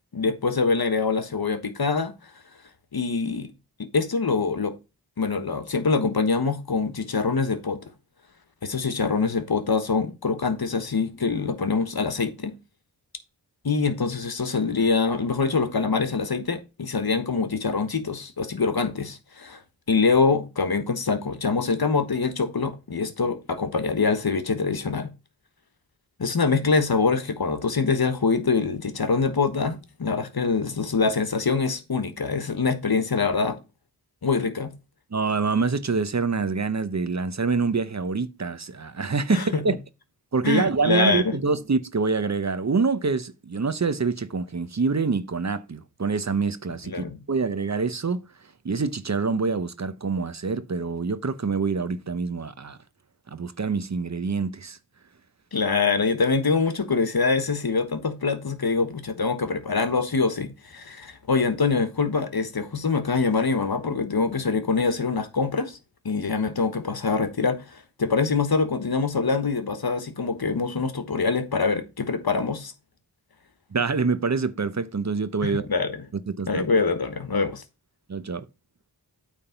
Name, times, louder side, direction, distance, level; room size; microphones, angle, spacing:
voice 1, 0.1-2.3 2.9-3.5 3.8-4.7 5.2-7.8 8.6-12.6 13.6-19.6 19.9-25.1 26.2-33.6 34.2-34.7 39.3-39.8 40.4-41.3 46.8-47.2 55.5-65.8 66.0-72.7 75.4-76.1 76.5-77.6, left 4 dB, 65° left, 1.3 m, -24 dB
voice 2, 35.1-39.8 40.3-48.2 48.6-52.8 53.3-54.8 73.7-75.7 76.3-76.7 78.1-78.5, right 4 dB, 45° right, 0.8 m, -26 dB
8.7 x 3.6 x 5.8 m
cardioid pair, 40°, 39 cm